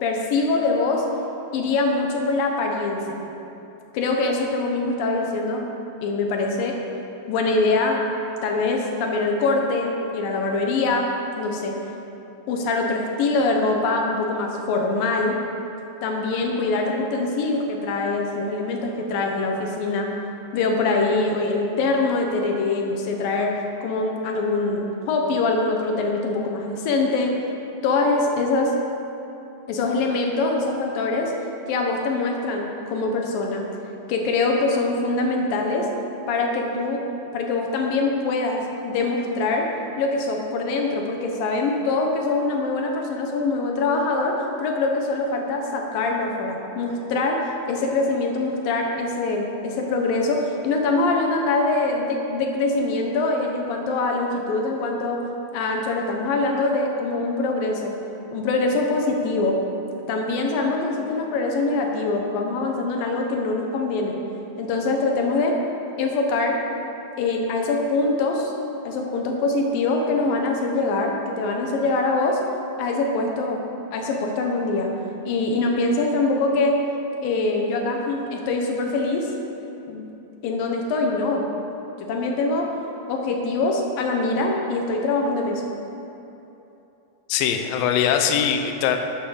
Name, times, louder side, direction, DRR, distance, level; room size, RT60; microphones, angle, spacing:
voice 1, 0.0-1.1 1.5-3.2 3.9-5.6 6.0-6.8 7.3-8.0 8.4-11.1 11.4-11.8 12.5-15.4 16.0-20.1 20.5-27.4 27.8-28.7 29.7-31.3 31.7-33.6 34.1-35.9 36.3-37.0 37.3-39.7 40.0-55.2 55.5-58.0 58.3-59.6 60.1-64.2 64.6-65.6 66.0-66.6 67.2-68.5 68.8-72.4 72.8-73.6 73.9-74.9 75.2-76.8 77.2-79.3 79.9-80.0 80.4-81.4 82.0-82.7 83.1-85.7, left 3 dB, 70° left, 1 dB, 2.3 m, -23 dB
voice 2, 87.3-89.0, left 8 dB, 85° left, 6 dB, 2.0 m, -21 dB
12.0 x 9.6 x 6.4 m, 2.9 s
omnidirectional pair, 5.2 m